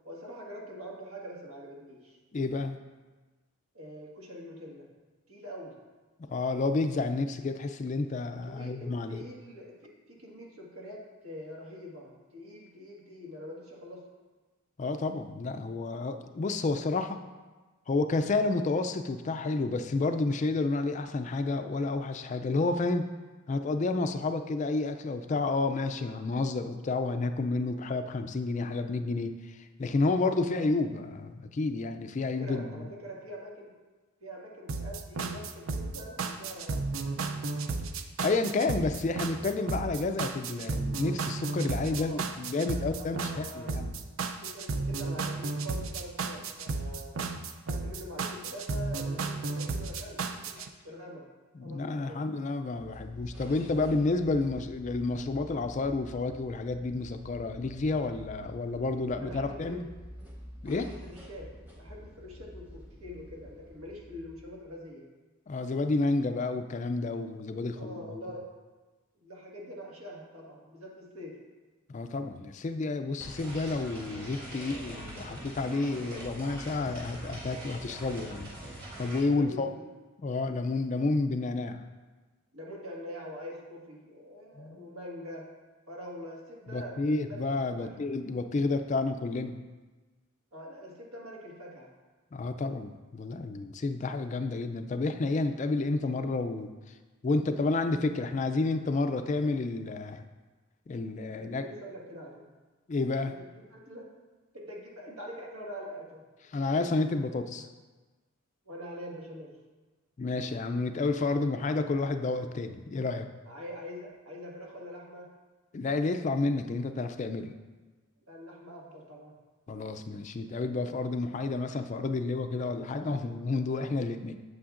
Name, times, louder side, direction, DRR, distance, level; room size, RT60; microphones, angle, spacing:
voice 1, 0.1-2.2 3.7-4.9 5.3-5.8 8.4-14.1 32.4-33.7 34.2-36.8 41.9-42.2 42.5-43.7 44.4-47.2 47.7-51.2 51.6-52.2 59.2-59.8 60.7-61.5 61.8-65.1 67.7-68.5 69.1-71.4 74.5-74.9 79.1-79.9 82.5-85.5 85.9-87.4 87.8-88.0 90.5-91.9 101.3-102.4 103.2-104.1 104.5-106.2 108.7-109.6 113.5-115.3 118.3-119.4, equal, 85° right, -3 dB, 1.7 m, -44 dB
voice 2, 2.3-2.8 6.2-9.2 14.8-17.2 17.9-23.1 23.5-32.9 38.2-43.9 50.6-50.7 51.6-59.8 60.6-60.9 65.5-68.2 71.9-78.5 79.0-79.7 80.2-81.8 84.6-84.9 86.7-89.6 92.3-96.7 97.2-100.2 100.9-101.7 102.9-103.3 106.5-107.7 110.2-113.3 115.7-117.5 119.7-124.4, left 3 dB, 35° left, 8 dB, 0.3 m, -30 dB
sound 1, 34.7-50.7, right 3 dB, 65° right, 0.5 m, -33 dB
candy machine, 52.7-64.9, equal, 10° right, 0.9 m, -48 dB
sound 2, 73.2-79.2, right 1 dB, 45° right, 1.6 m, -43 dB
8.6 x 7.7 x 2.5 m, 1.3 s
head